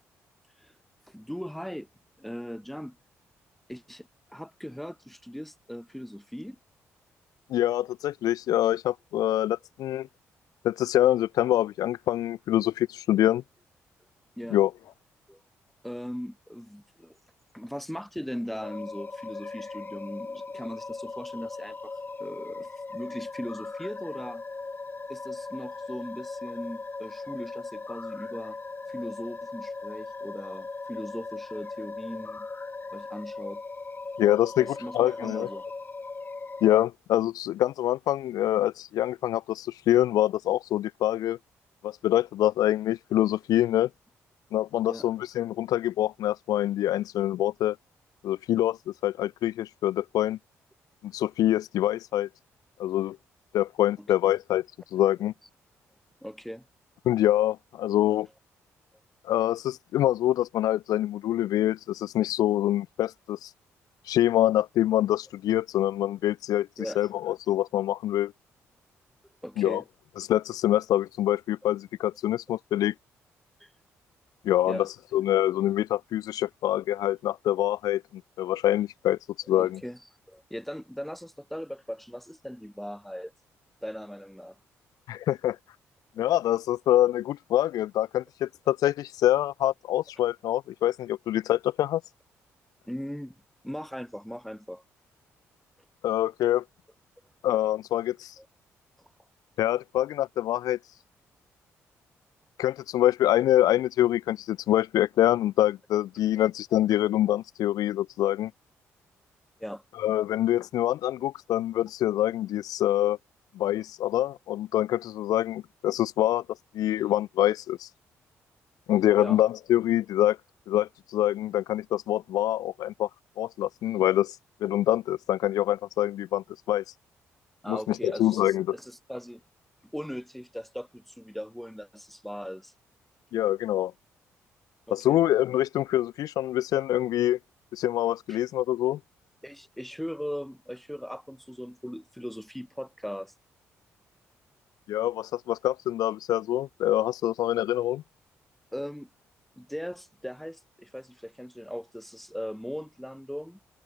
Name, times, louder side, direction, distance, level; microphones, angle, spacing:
voice 1, 1.1-1.9 2.2-3.0 3.7-6.6 14.4-14.6 15.3-15.4 15.8-17.2 17.5-24.4 25.1-28.6 28.9-32.5 32.9-33.6 34.6-35.7 44.9-45.1 54.0-54.3 56.2-56.7 66.8-67.0 69.4-69.8 73.6-73.7 74.6-74.9 79.5-80.0 80.3-83.3 83.8-84.6 92.9-93.4 93.6-94.8 98.4-98.5 109.6-109.8 119.2-119.4 127.6-129.4 129.9-132.7 134.9-135.2 138.3-138.4 139.4-143.3 148.7-149.1 149.6-153.6, equal, ahead, 1.6 m, -39 dB
voice 2, 7.5-10.1 10.6-13.4 14.5-14.7 34.2-35.5 36.6-41.4 41.8-43.9 44.5-47.8 48.2-50.4 51.0-52.3 52.8-53.2 53.5-54.6 54.9-55.3 57.0-58.3 59.2-63.5 64.1-66.7 67.0-68.3 69.6-69.8 70.2-72.9 74.4-74.9 75.1-79.2 79.5-79.8 85.1-85.6 86.2-92.0 96.0-96.6 97.4-98.3 99.6-100.8 102.6-108.5 110.0-113.2 113.5-116.4 116.7-117.9 118.9-120.4 120.7-123.1 123.4-124.4 124.6-126.8 127.7-128.7 133.3-133.9 134.9-137.4 137.7-139.0 144.9-148.0, left 13 dB, 70° left, 0.5 m, -25 dB
sound 1, 18.6-36.9, left 3 dB, 30° left, 2.9 m, -39 dB
supercardioid pair, 50°, 6 cm